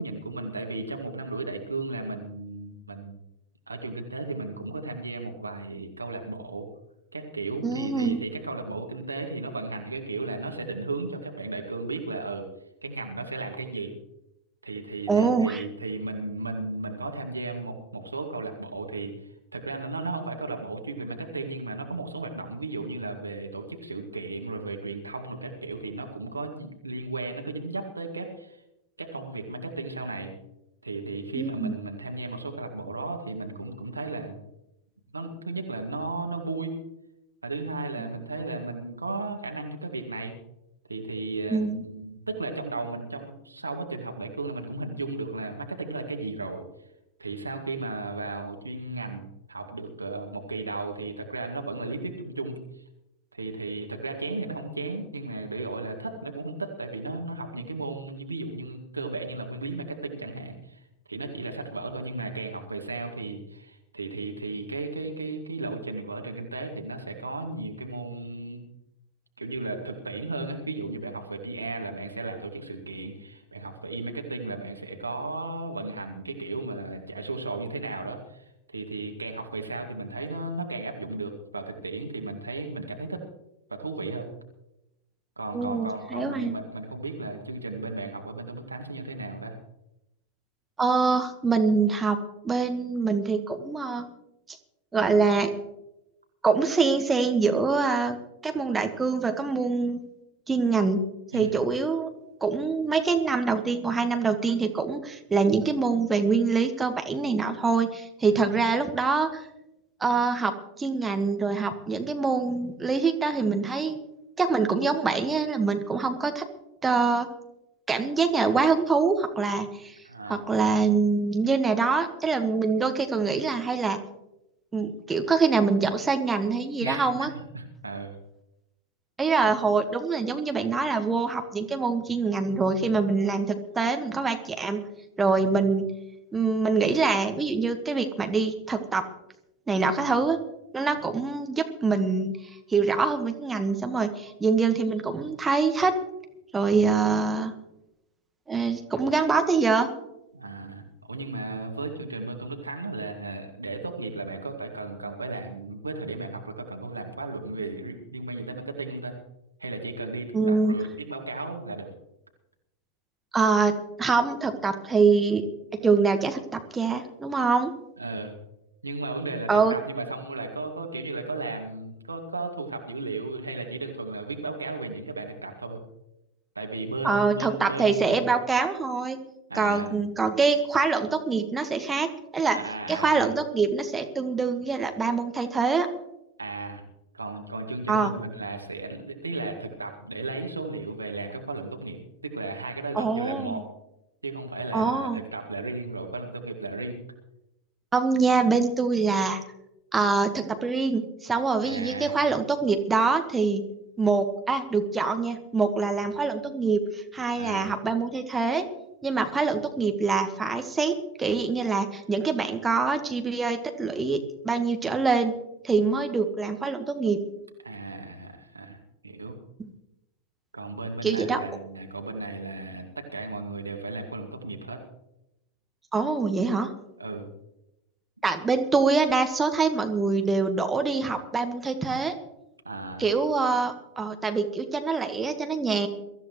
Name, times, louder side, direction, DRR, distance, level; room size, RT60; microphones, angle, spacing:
voice 1, 0.0-3.2 3.7-6.6 7.1-12.5 12.8-13.9 14.6-28.6 29.0-30.3 30.8-34.4 35.1-36.8 37.4-40.3 40.9-46.6 47.2-52.6 53.3-60.8 61.1-68.6 69.4-83.2 83.7-84.3 85.4-89.5 101.3-101.5 108.3-108.6 120.1-120.4 126.8-128.2 135.4-135.6 140.0-140.2 150.3-159.2 159.6-161.9 168.0-168.3 168.8-175.8 176.6-178.2 179.5-180.0 182.5-183.3 186.4-186.8 187.1-193.6 194.2-197.0 201.6-202.2 207.3-207.7 217.6-218.8 219.0-219.4 220.5-224.8 227.0-227.3 232.6-233.1, right 3 dB, 80° right, 3 dB, 2.0 m, -35 dB
voice 2, 7.6-8.2 15.1-15.6 31.3-31.8 41.5-41.8 85.5-86.6 90.8-92.2 92.4-94.1 94.9-95.5 96.4-98.2 98.4-100.0 100.5-101.0 101.3-102.1 102.4-109.4 110.0-114.0 114.4-116.4 116.8-117.3 117.9-119.9 120.3-124.0 124.7-127.3 129.2-134.8 135.2-135.8 136.3-139.0 139.7-140.4 140.7-142.3 142.7-145.9 146.5-147.5 148.5-149.9 160.3-160.8 163.3-165.4 165.7-167.7 169.5-169.7 177.0-179.2 179.5-182.1 182.3-182.6 182.9-185.9 187.9-188.1 192.9-193.6 194.7-195.2 197.9-199.4 199.9-203.6 204.0-208.6 209.0-215.3 215.6-217.2 219.6-219.7 221.0-221.4 225.9-226.7 228.2-232.1 233.0-235.9, right 4 dB, 15° right, 6 dB, 1.5 m, -25 dB
23.0 x 14.0 x 3.1 m, 0.89 s
figure-of-eight pair, 90°, 0 cm